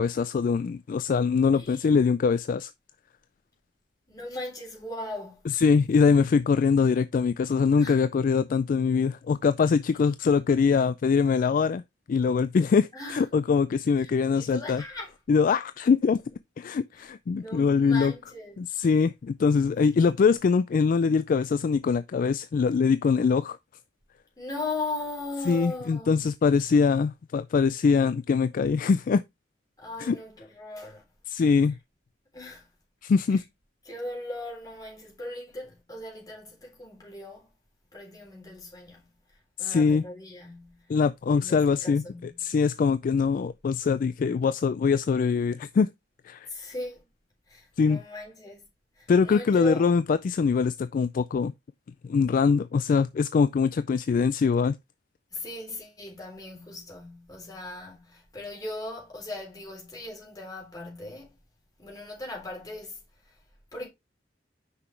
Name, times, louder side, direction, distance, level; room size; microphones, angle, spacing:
voice 1, 0.0-2.7 5.5-11.8 12.1-14.8 15.3-16.2 16.6-18.1 18.6-23.6 25.5-29.2 30.0-30.2 31.3-31.8 33.0-33.4 39.6-40.0 40.9-45.9 46.2-46.5 47.8-48.0 49.1-51.5 52.0-54.7, left 5 dB, 50° left, 0.3 m, -23 dB
voice 2, 1.5-1.9 4.1-5.5 7.8-8.0 12.9-13.3 14.0-15.1 16.0-16.3 16.9-18.6 24.4-26.2 29.8-31.0 32.3-32.7 33.9-37.5 37.9-39.1 39.6-41.0 41.3-42.4 46.5-47.0 47.5-48.7 49.0-49.8 55.3-61.4 61.8-63.4 63.7-63.9, left 2 dB, 20° left, 3.7 m, -38 dB
5.9 x 5.7 x 3.3 m
head